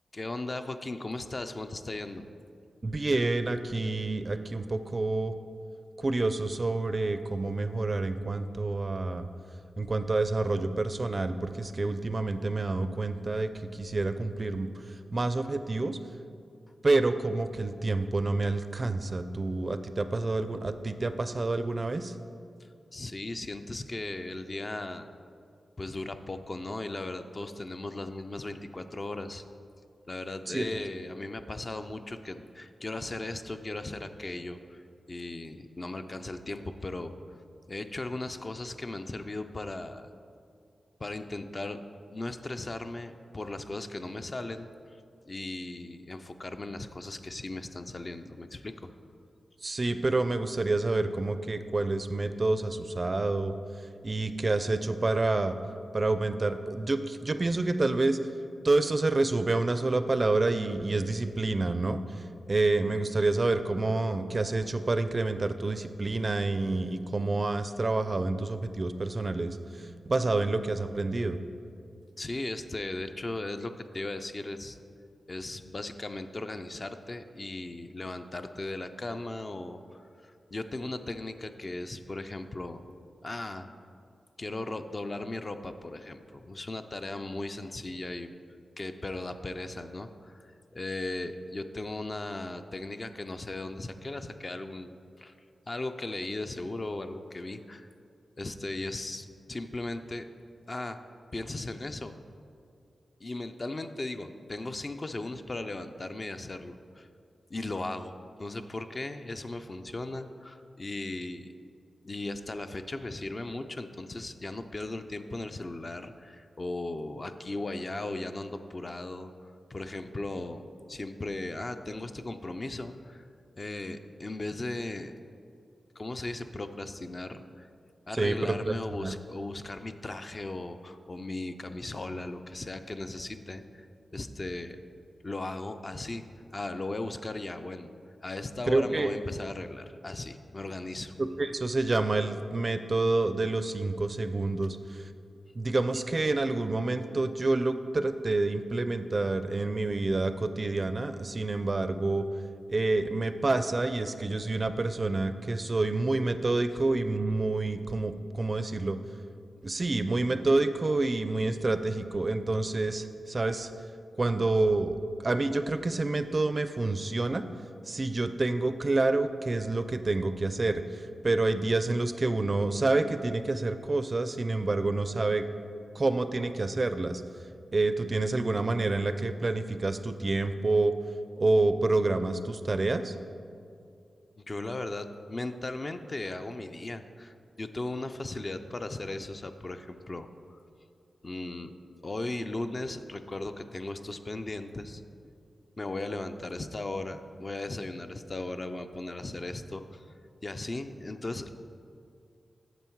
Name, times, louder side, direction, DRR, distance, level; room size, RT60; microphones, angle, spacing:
voice 1, 0.1-2.3 22.6-25.1 25.8-29.4 30.1-34.8 35.1-37.2 37.7-40.1 41.0-41.8 42.1-45.0 45.3-48.9 72.2-74.8 75.3-82.8 83.2-83.7 84.4-88.4 88.8-95.3 95.7-97.9 98.4-100.3 100.7-101.0 101.3-102.1 103.2-107.1 107.5-108.1 108.4-111.5 112.0-119.3 119.7-123.3 123.6-125.1 126.0-127.7 128.1-133.9 134.1-134.8 135.2-136.2 136.5-137.9 138.2-141.1 184.4-190.6 191.2-191.7 192.0-195.0 195.8-200.0 200.4-201.7, left 2 dB, 35° left, 8 dB, 0.4 m, -37 dB
voice 2, 2.8-5.3 6.0-9.3 9.8-14.7 15.1-16.0 16.8-22.1 30.5-30.7 49.6-53.5 54.0-55.5 55.9-58.2 58.6-62.0 62.5-71.4 128.1-128.7 129.0-129.1 138.7-139.1 141.2-145.0 145.5-152.2 152.7-159.0 159.6-163.7 164.2-167.4 167.9-175.4 176.0-177.2 177.7-180.9 181.4-183.1, right 2 dB, 35° right, 10 dB, 0.4 m, -28 dB
9.2 x 6.9 x 4.6 m, 2.4 s
wide cardioid pair, 105°, 0 cm